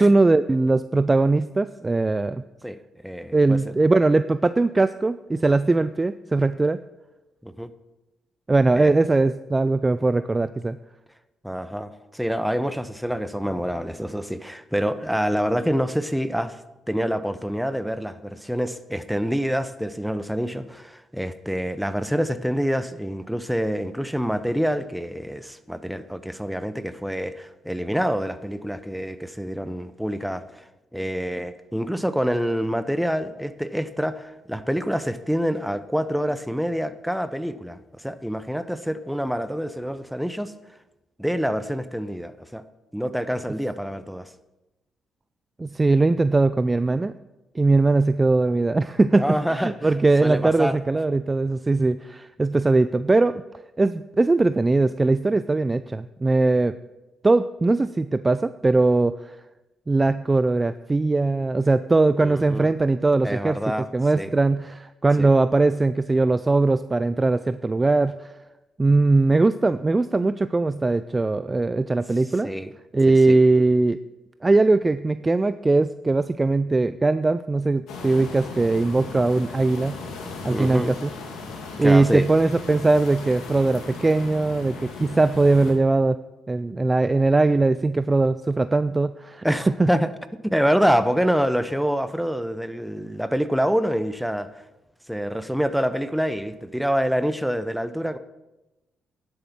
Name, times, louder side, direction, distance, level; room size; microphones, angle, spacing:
voice 1, 0.0-2.4 3.3-6.8 8.5-10.8 45.6-47.1 47.6-53.4 53.8-56.7 57.2-59.4 59.9-63.6 63.9-68.3 68.8-72.5 72.9-74.0 74.4-80.0 80.4-80.9 81.8-86.2 86.5-89.4 89.8-89.9, right 3 dB, 20° right, 0.3 m, -20 dB
voice 2, 3.0-3.7 7.4-7.7 8.7-8.9 11.4-16.6 16.9-40.5 41.2-42.6 42.9-44.3 49.2-49.8 50.2-50.8 62.2-62.7 63.2-63.9 64.2-64.3 65.2-65.3 72.4-72.7 73.1-73.4 80.5-80.9 81.8-82.3 89.4-90.1 90.4-94.6 95.1-98.2, equal, ahead, 0.7 m, -26 dB
sound 1, 77.9-85.7, left 3 dB, 85° left, 2.3 m, -37 dB
10.5 x 7.9 x 6.1 m
cardioid pair, 90°, 0 cm